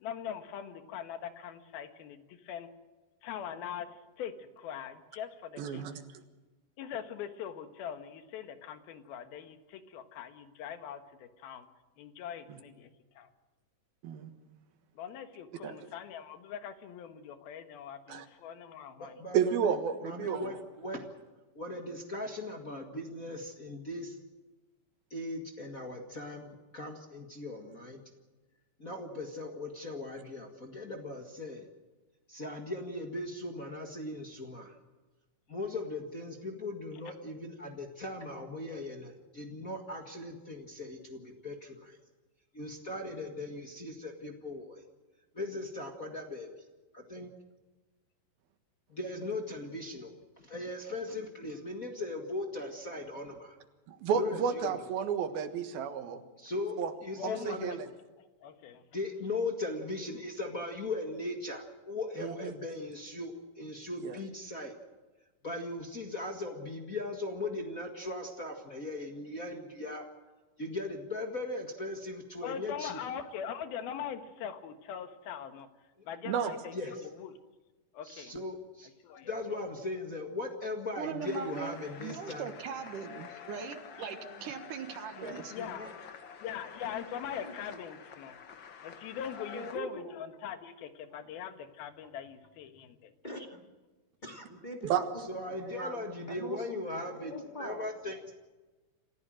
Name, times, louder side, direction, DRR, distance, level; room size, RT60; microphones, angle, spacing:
voice 1, 0.0-2.7 3.2-3.9 4.2-5.8 6.8-11.7 12.0-12.9 13.2-13.3 15.0-19.2 57.2-57.8 58.2-58.8 72.4-75.7 76.0-76.7 77.0-77.3 77.9-78.3 79.0-79.3 85.5-85.8 86.4-88.5 88.8-93.1, left 8 dB, 85° left, 9 dB, 3.3 m, -42 dB
voice 2, 5.6-6.0 12.5-12.6 14.0-14.3 15.6-15.7 18.1-18.3 19.3-20.5 53.9-56.2 56.8-56.9 57.2-57.9 62.2-62.5 64.0-64.2 76.2-76.5 94.8-95.0, right 7 dB, 85° right, 9 dB, 3.4 m, -31 dB
voice 3, 19.0-19.7 20.0-21.1 21.5-24.2 25.1-28.0 28.8-31.6 32.3-34.8 35.5-42.0 42.5-44.8 45.3-46.5 46.9-47.3 48.9-53.5 54.1-54.7 56.4-57.8 58.9-64.7 65.4-70.0 70.6-73.0 76.7-77.0 78.0-78.9 79.2-82.5 83.1-83.5 85.5-85.9 95.3-97.3 97.6-98.5, left 2 dB, 35° left, 2 dB, 1.6 m, -39 dB
voice 4, 81.0-85.5, right 7 dB, 65° right, 9 dB, 2.7 m, -40 dB
sound 1, 81.2-89.8, left 7 dB, 65° left, 1.2 m, -49 dB
voice 5, 84.0-84.4 85.2-85.4 87.4-87.8 89.5-90.1 91.1-91.3 93.2-93.6 94.2-96.8 97.3-97.8, equal, 15° left, 2 dB, 1.9 m, -43 dB
27.5 x 15.5 x 7.6 m, 1.2 s
omnidirectional pair, 4.2 m